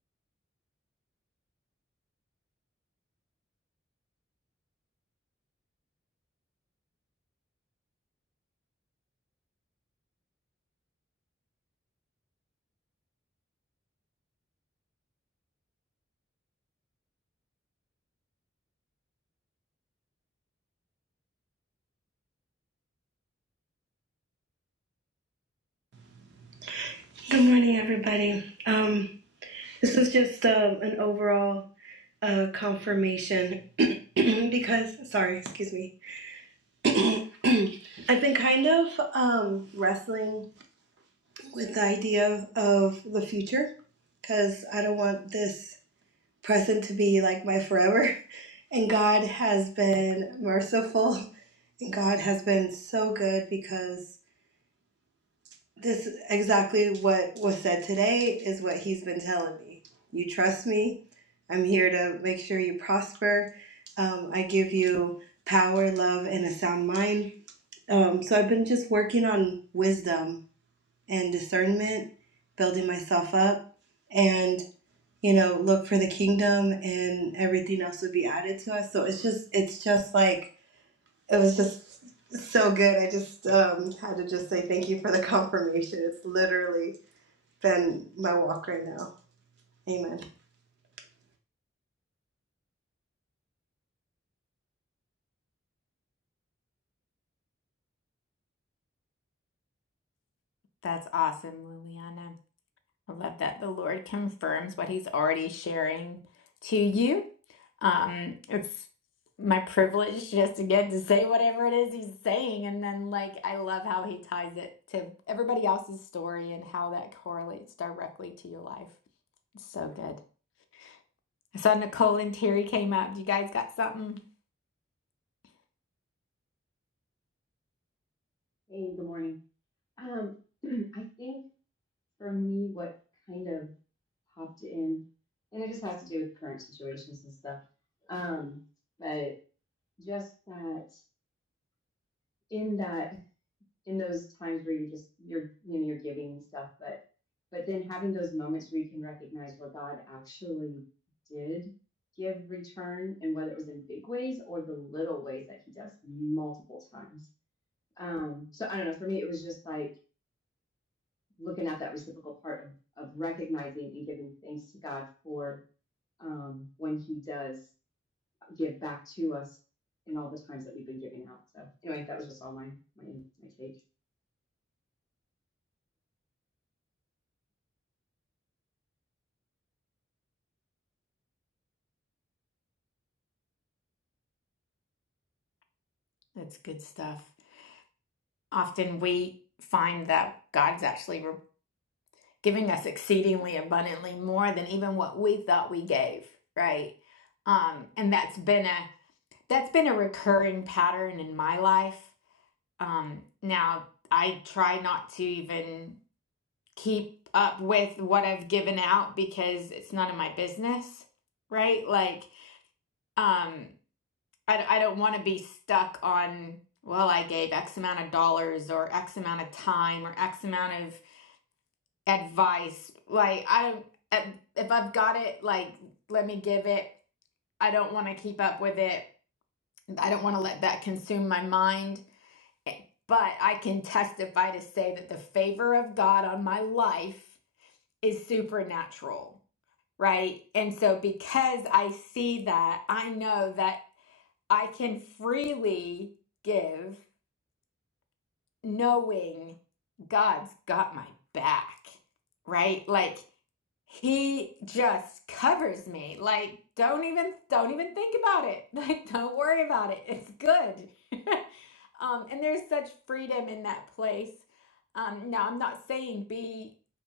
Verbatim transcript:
Good morning, everybody. Um, this was just uh, an overall uh, confirmation because, sorry, excuse me. I've been kind of um, wrestling with the idea of the future because I don't want this present to be like my forever. And God has been merciful and God has been so good because this exactly what was said today is what he's been telling me. You trust me. I'm here to make sure you prosper. Um, I give you power, love, and a sound mind. Um, so I've been just working on wisdom and discernment, building myself up, and, you know, look for the kingdom and everything else would be added to us. So it's just, it's just like, it was just so good. I just um, had to just say thank you for the confirmation. It's literally been my walk right now. Amen. That's awesome, Liliana. I love that the Lord confirms what he's already sharing to you. Um, it's my privilege just to get to say whatever it is he's saying. And then, like, I love how he ties it to everybody else's story and how that correlates directly to your life. It's so good. I saw Nicole and Terry came up. You guys got something? Hey, good morning. Um, I think for me, what kind of popped in, and it just has to do with current situations and stuff, um, but just that in that in those times where you just you're you know you're giving and stuff, but but then having those moments where you can recognize where God actually did give return, and whether it was in big ways or the little ways that He does multiple times. Um, so I don't know. For me, it was just like looking at that reciprocal part of, of recognizing and giving thanks to God for um, when He does give back to us in all the times that we've been giving out. So anyway, that was just all my my, my take. That's good stuff. Often we find that God's actually re- giving us exceedingly abundantly more than even what we thought we gave, right? Um, and that's been a that's been a recurring pattern in my life. Um, now I try not to even keep up with what I've given out because it's none of my business, right? Like, um, I, I don't want to be stuck on, well, I gave X amount of dollars or X amount of time or X amount of advice. Like, I don't, if I've got it, like, let me give it. I don't want to keep up with it. I don't want to let that consume my mind. But I can testify to say that the favor of God on my life is supernatural, right? And so because I see that, I know that I can freely give, knowing God's got my back, right? Like, He just covers me. Like, don't even don't even think about it. Like, don't worry about it. It's good. um, and there's such freedom in that place. Um, now, I'm not saying be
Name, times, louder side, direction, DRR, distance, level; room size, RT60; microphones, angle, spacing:
voice 1, 26.6-29.1 29.4-36.4 36.8-40.4 41.4-43.7 44.2-45.7 46.4-51.3 51.8-54.0 55.8-59.8 60.1-61.0 61.5-63.7 64.0-65.2 65.5-67.3 67.9-70.4 71.1-72.0 72.6-73.6 74.1-74.6 75.2-80.4 81.3-81.8 82.3-86.9 87.6-89.1 89.9-90.2, right 2 dB, 55° right, 5 dB, 0.4 m, -26 dB
voice 2, 100.8-102.3 103.1-106.2 106.6-107.2 107.8-108.7 109.4-118.9 119.7-120.2 120.8-120.9 121.5-124.2 186.4-187.2 187.6-187.7 188.5-189.3 189.7-191.4 192.4-196.2 196.6-196.9 197.5-198.9 199.5-202.0 202.8-203.8 204.1-206.0 206.8-207.1 207.3-210.9 211.5-212.6 213.2-213.7 214.5-216.6 216.8-221.0 222.1-222.8 223.1-223.8 224.1-226.9 227.6-229.0 229.9-232.0 232.7-232.8 233.1-237.2 238.0-239.3 240.0-243.8 244.5-246.1 246.4-247.0 248.6-249.5 250.1-251.9 252.5-253.1 253.9-260.9 261.1-261.7 262.0-264.3 264.9-266.7, left 6 dB, 75° left, 7 dB, 0.3 m, -28 dB
voice 3, 128.7-129.4 130.0-130.3 130.6-131.4 132.2-132.9 133.3-133.7 134.4-135.0 135.5-137.6 138.1-138.6 139.0-139.3 140.0-141.0 142.5-143.2 143.9-147.0 147.5-150.8 151.3-151.7 152.2-157.2 158.0-159.9 161.4-165.6 166.2-167.6 168.5-169.5 170.1-173.7, left 1 dB, 20° left, -1 dB, 0.6 m, -37 dB
2.7 x 2.6 x 2.2 m, 0.37 s
head